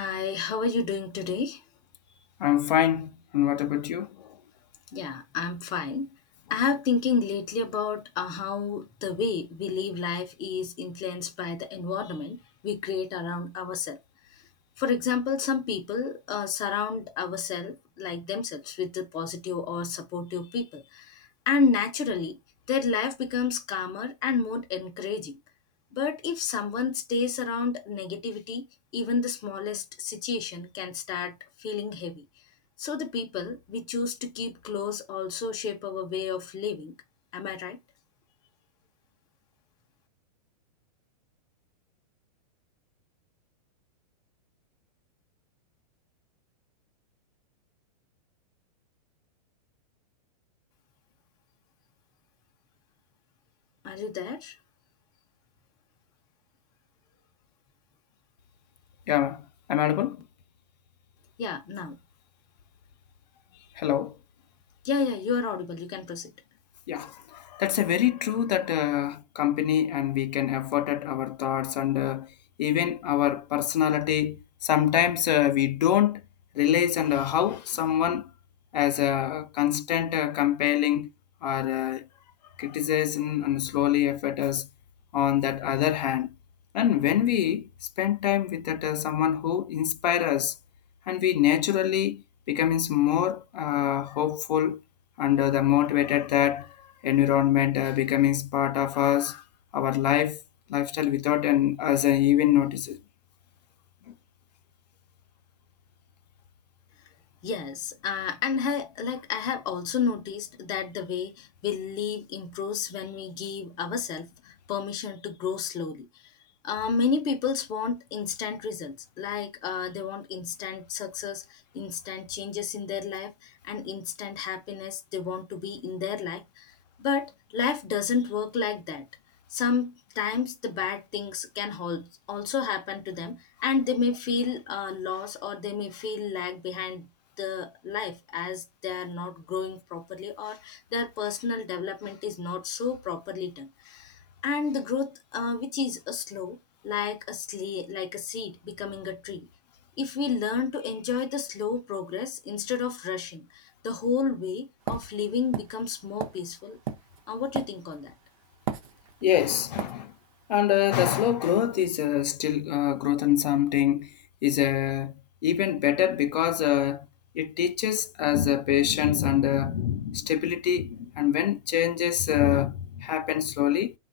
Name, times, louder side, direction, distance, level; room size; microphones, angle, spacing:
voice 1, 0.0-1.6 4.9-6.1 6.5-14.0 14.3-14.4 14.8-22.4 22.7-25.4 25.9-28.6 28.9-32.2 32.8-36.9 37.3-37.8 53.8-54.6 61.4-62.0 63.5-63.6 64.8-66.3 107.4-116.1 116.6-129.1 129.5-137.1 137.4-146.6 146.8-149.5 150.0-156.8 157.3-158.1, left 6 dB, 20° left, 0.4 m, -31 dB
voice 2, 2.4-4.3 59.1-59.4 59.7-60.2 63.8-64.2 66.9-72.3 72.6-76.2 76.5-78.3 78.7-81.1 81.4-82.1 82.6-84.7 85.1-86.3 86.7-87.7 88.0-90.5 91.1-94.8 95.2-96.7 97.0-99.4 99.7-100.4 100.7-103.0 104.1-104.2 159.2-160.1 160.5-164.1 164.4-165.1 165.4-167.0 167.3-173.9, left 11 dB, 85° left, 0.4 m, -25 dB
sound 1, 154.9-158.1 158.7-159.3 159.8-160.0, right 7 dB, 60° right, 0.6 m, -34 dB
3.3 x 2.2 x 2.5 m
hypercardioid pair, 150°, 21 cm